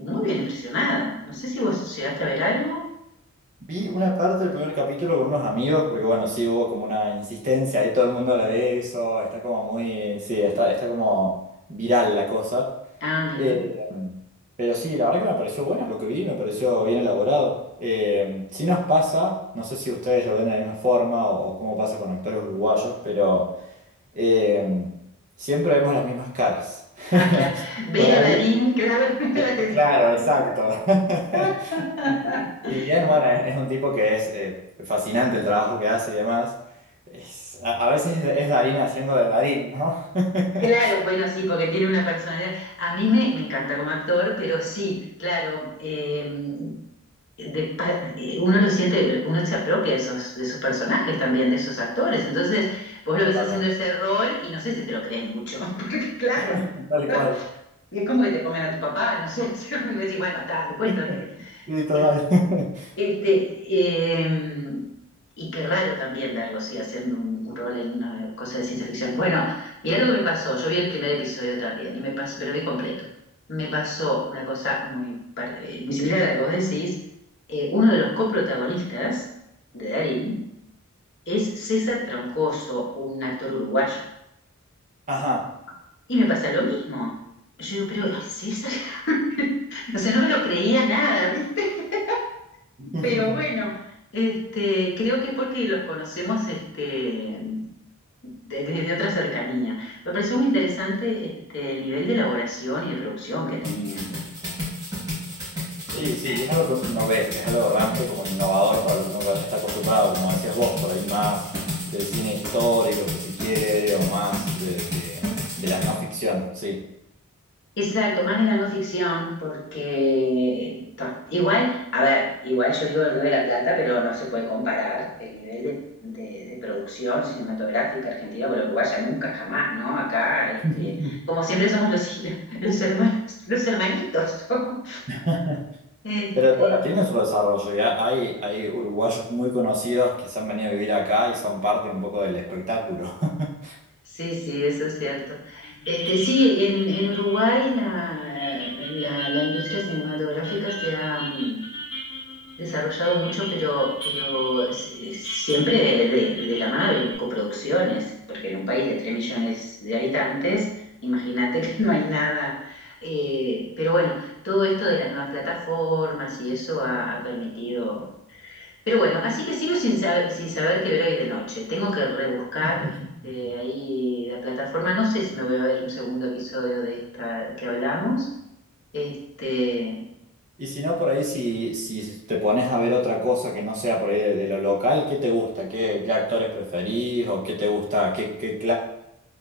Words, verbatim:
No, bien impresionada. No sé si vos llegaste a ver algo. Vi una parte del primer capítulo con unos amigos, porque bueno, sí hubo como una insistencia, ahí todo el mundo habla de eso, está como muy, sí, está, está como viral la cosa. Ah, mira. Eh, pero sí, la verdad que me pareció bueno lo que vi, me pareció bien elaborado. Eh, sí nos pasa, no sé si ustedes lo ven de la misma forma o cómo pasa con actores uruguayos, pero eh, siempre vemos las mismas caras. Ah, claro. Por Bella ahí, Darín, claro. claro, exacto. Y bien, bueno, es es un tipo que es eh, fascinante el trabajo que hace y demás. Es- a, a veces es Darín haciendo de Darín, ¿no? Claro, bueno, sí, porque tiene una personalidad. A mí me, me encanta como actor, pero sí, claro, eh, de pa- eh, uno lo siente, uno se apropia de esos, de esos personajes también, de esos actores. Entonces, vos lo ves haciendo Totalmente. ese rol y no sé si te lo crees mucho, porque claro, Tal cual. es como que te comen a tu papá, no sé, y decís, bueno, está, después te, Sí, total. este, eh, y qué raro también algo así, haciendo un, un rol en una cosa de ciencia ficción. Bueno, y algo que me pasó, yo vi el primer episodio también, y me pasó, pero vi completo. Me pasó una cosa muy, par- eh, muy similar a la que vos decís. Eh, uno de los coprotagonistas de Darín es César Troncoso, un actor uruguayo. Ajá. Y me pasa lo mismo. Yo digo, pero ¿es César? O sea, no me lo creía nada, ¿viste? Pero bueno, este, creo que es porque los conocemos este, desde de otra cercanía. Me pareció muy interesante este, el nivel de elaboración y de producción que tenía. Sí, sí, es algo que uno ve, es algo realmente como innovador para lo que uno está acostumbrado, como decías vos, por ahí más del cine histórico, si se quiere, o más de, de- de la no ficción, sí. Exacto, más de la no ficción, porque ta, igual, a ver, igual yo digo el Río de la Plata, pero no se puede comparar el nivel de, de- de producción cinematográfica argentina con la uruguaya, nunca, jamás, ¿no? Acá, este, como siempre somos los, los hermanos, los hermanitos, ¿no? Pero bueno, Este, tiene su desarrollo, ya hay, hay uruguayos muy conocidos que se han venido a vivir acá y son parte un poco del espectáculo. Sí, sí, eso es cierto. Este, sí, en, en Uruguay la, la, la industria cinematográfica se ha mm, desarrollado mucho, pero, pero s- siempre de, de la mano de coproducciones, porque en un país de tres millones de habitantes, imagínate que no hay nada. Eh, pero bueno, todo esto de las nuevas plataformas y eso ha, ha permitido. Pero bueno, así que sigo sin saber, sin saber qué ver hoy de noche. Tengo que rebuscar este, ahí la plataforma. No sé si me voy a ver un segundo episodio de esta que hablamos. Este, Y si no, por ahí, si, si te pones a ver otra cosa que no sea por ahí de, de lo local, ¿qué te gusta? ¿Qué, qué actores preferís? ¿O qué te gusta? ¿Qué, qué clase?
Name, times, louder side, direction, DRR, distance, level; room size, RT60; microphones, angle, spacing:
voice 1, 0.0-2.8 13.0-13.6 27.1-29.8 31.3-32.9 40.6-46.7 47.4-56.7 57.1-57.2 57.9-61.7 61.9-62.0 63.0-64.9 65.4-73.1 73.5-77.0 77.5-79.2 79.7-80.4 81.3-84.0 86.1-87.2 87.6-92.3 93.0-93.8 94.1-97.7 98.2-104.2 105.9-106.4 117.8-131.0 131.3-133.2 133.5-135.0 136.0-136.8 144.1-151.6 152.6-160.7 161.0-168.1 168.4-178.3 178.9-180.0, left 1 dB, 55° left, -4 dB, 0.9 m, -25 dB
voice 2, 3.7-11.4 11.7-12.7 13.4-14.1 14.6-23.5 24.1-24.9 25.4-27.5 28.0-28.4 29.3-31.5 32.7-34.6 34.9-36.5 37.1-40.7 53.2-53.6 56.5-57.4 60.8-61.2 61.7-62.9 85.1-85.5 92.8-93.4 105.9-111.4 111.9-115.2 115.6-116.8 130.6-131.2 135.1-135.6 136.4-143.8 173.4-173.5 180.6-188.7, left 1 dB, 35° right, -1 dB, 0.5 m, -23 dB
sound 1, 103.6-115.9, left 1 dB, 15° right, 1.0 m, -30 dB
Teks Sharp Twangy Guitar Tremelo, 145.1-145.3 145.6-157.1, equal, 20° left, 1.2 m, -33 dB
5.8 x 2.4 x 2.2 m, 0.82 s
head